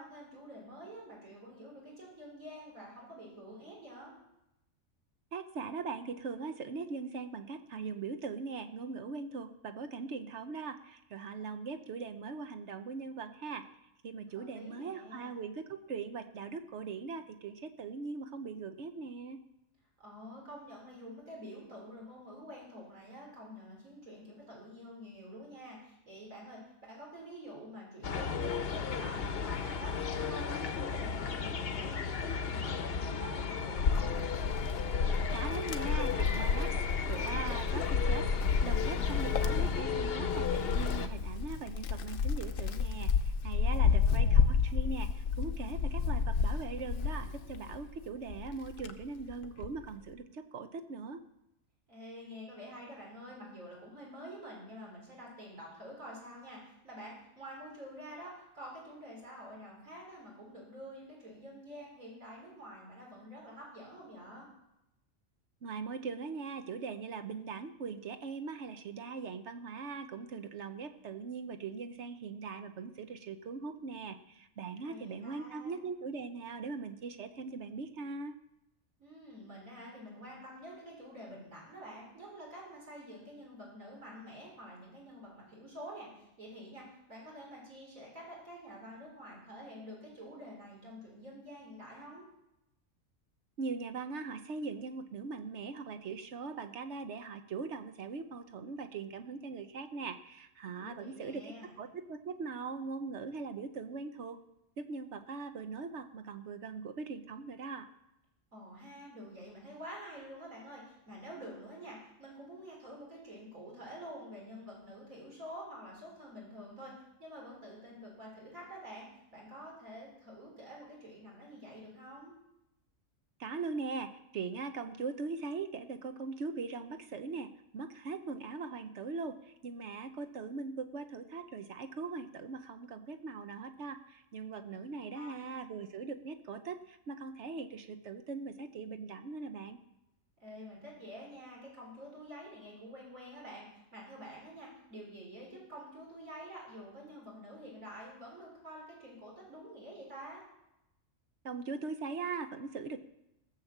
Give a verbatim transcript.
thêm chủ đề mới á, mà truyện vẫn giữ được cái chất dân gian và không có bị gượng ép vậy? Tác giả đó bạn thì thường á, giữ nét dân gian bằng cách họ dùng biểu tượng nè, ngôn ngữ quen thuộc và bối cảnh truyền thống đó. Rồi họ lồng ghép chủ đề mới qua hành động của nhân vật ha. Khi mà chủ Hợp đề lý mới á, hòa nha. quyện với cốt truyện và đạo đức cổ điển đó thì truyện sẽ tự nhiên mà không bị gượng ép nè. Ờ, công nhận là dùng mấy cái biểu tượng rồi ngôn ngữ quen thuộc này á, công nhận là khiến truyện, kiểu, nó tự nhiên hơn nhiều luôn á nha. Vậy bạn ơi, bạn có cái ví dụ mà truyện Việt á, từng lặp lại á, ờ, mấy cái chủ đề mà vẫn giữ được cái chất dân gian không? Có đó nha, Netflix của à, Prodigy lồng ghép thông điệp của nước Asia và tự nhiên như hình ảnh á, và nhân vật mang tính biểu tượng nè. Hay á, là The Great Cockroach Tree nè, cũng kể về các loài vật bảo vệ rừng đó, giúp cho bảo cái chủ đề á, môi trường trở nên gần gũi mà còn giữ được chất cổ tích nữa. Ê, nghe có vẻ hay đó bạn ơi, mặc dù là cũng hơi mới với mình nhưng mà mình sẽ đang tìm đọc thử coi sao nha. Mà bạn, ngoài môi trường ra đó, còn cái chủ đề xã hội nào khác á, mà cũng được đưa như cái chuyện dân gian hiện đại nước ngoài mà nó vẫn rất là hấp dẫn không vậy? Ngoài môi trường á nha, chủ đề như là bình đẳng, quyền trẻ em á, hay là sự đa dạng văn hóa á, cũng thường được lồng ghép tự nhiên vào truyện dân gian hiện đại mà vẫn giữ được sự cuốn hút nè. Bạn á, thì Hay vậy bạn quan tâm ta? nhất đến chủ đề nào để mà mình chia sẻ thêm cho bạn biết ha? Ừm, mình á hả, thì mình quan tâm nhất đến cái chủ đề bình đẳng đó bạn, nhất là cách mà xây dựng cái nhân vật nữ mạnh mẽ hoặc là những cái nhân vật mà thiểu số nè. Vậy thì nha, bạn có thể mà chia sẻ cách các nhà văn nước ngoài thể hiện được cái chủ đề này trong truyện dân gian hiện đại không? Nhiều nhà văn á, họ xây dựng nhân vật nữ mạnh mẽ hoặc là thiểu số bằng cách á, để họ chủ động giải quyết mâu thuẫn và truyền cảm hứng cho người khác nè. Họ Thú vẫn vị giữ được cái chất nè. cổ tích qua phép màu, ngôn ngữ hay là biểu tượng quen thuộc, giúp nhân vật á, vừa nổi bật mà còn vừa gần gũi với truyền thống nữa đó. Ồ ha, được vậy mình thấy quá hay luôn á bạn ơi. Mà nếu được nữa nha, mình cũng muốn nghe thử một cái chuyện cụ thể luôn về nhân vật nữ thiểu số hoặc là xuất thân bình thường thôi, nhưng mà vẫn tự tin vượt qua thử thách đó bạn. Bạn có thể thử kể một cái chuyện nào nó như vậy được không? Có luôn nè, truyện á, Công chúa túi giấy kể về cô công chúa bị rồng bắt xử nè, mất hết quần áo và hoàng tử luôn. Nhưng mà cô tự mình vượt qua thử thách rồi giải cứu hoàng tử mà không cần phép màu nào hết đó. Nhân vật nữ này đó ha, vừa giữ được nét cổ tích mà còn thể hiện được sự tự tin và giá trị bình đẳng nữa nè bạn. Ê, mình thích vậy á nha, cái công chúa túi giấy này nghe cũng quen quen á bạn. Mà theo bạn á nha, điều gì á giúp công chúa túi giấy đó dù có nhân vật nữ hiện đại vẫn được coi là cái chuyện cổ tích đúng nghĩa vậy ta? Công chúa túi giấy á, vẫn giữ được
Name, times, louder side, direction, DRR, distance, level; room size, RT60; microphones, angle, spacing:
voice 1, 0.0-4.1 14.3-15.4 20.0-34.2 43.7-44.6 51.9-64.5 74.8-75.8 79.0-92.2 100.8-101.8 108.5-116.9 117.2-122.3 135.1-135.6 140.4-150.4, equal, 85° right, -3 dB, 4.7 m, -48 dB
voice 2, 5.3-13.6 14.0-19.4 35.3-51.2 65.6-78.4 93.6-104.4 104.8-107.9 123.4-139.8 151.4-153.0, right 4 dB, 60° right, 9 dB, 1.1 m, -41 dB
sound 1, 28.0-41.1, left 6 dB, 55° left, 0.9 m, -35 dB
Wind, 33.8-47.9 48.3-49.8, left 6 dB, 80° left, 1.2 m, -31 dB
15.5 x 6.7 x 7.2 m, 0.85 s
omnidirectional pair, 1.4 m